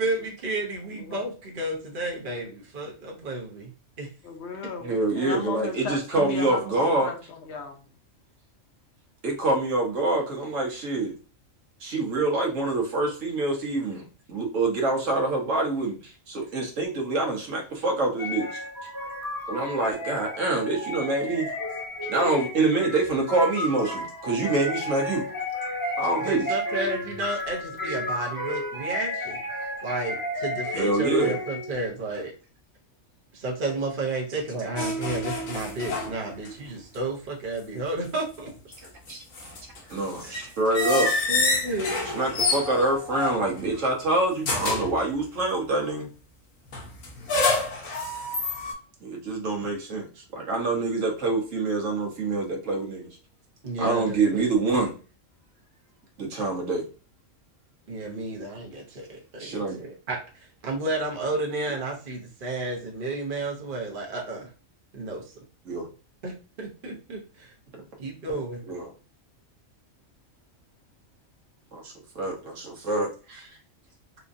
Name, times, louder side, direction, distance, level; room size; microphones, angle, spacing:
voice 1, 0.0-3.7 4.0-4.1 26.2-29.4 29.8-32.3 33.3-38.5 40.2-40.3 41.3-41.9 53.6-54.5 57.9-64.5 64.9-65.3 66.2-67.5 68.0-68.6, right 2 dB, 45° right, 1.1 m, -32 dB
voice 2, 4.2-7.9, left 5 dB, 65° left, 0.9 m, -35 dB
voice 3, 4.8-7.1 9.2-11.1 11.8-14.0 14.3-18.6 19.5-21.5 22.1-25.2 26.0-26.5 30.7-31.4 39.1-39.2 39.9-41.1 42.1-46.1 49.0-53.1 53.8-54.9 56.2-56.9 59.4-59.8 65.7-65.9 68.7-68.9 71.7-73.5, right 2 dB, 75° right, 1.3 m, -26 dB
sound 1, 18.2-31.8, left 1 dB, 30° left, 0.4 m, -32 dB
sound 2, 34.8-36.7 36.9-37.0 38.5-43.8 44.4-45.0 46.7-48.7, left 2 dB, 90° left, 1.4 m, -28 dB
4.2 x 2.5 x 2.6 m
omnidirectional pair, 1.4 m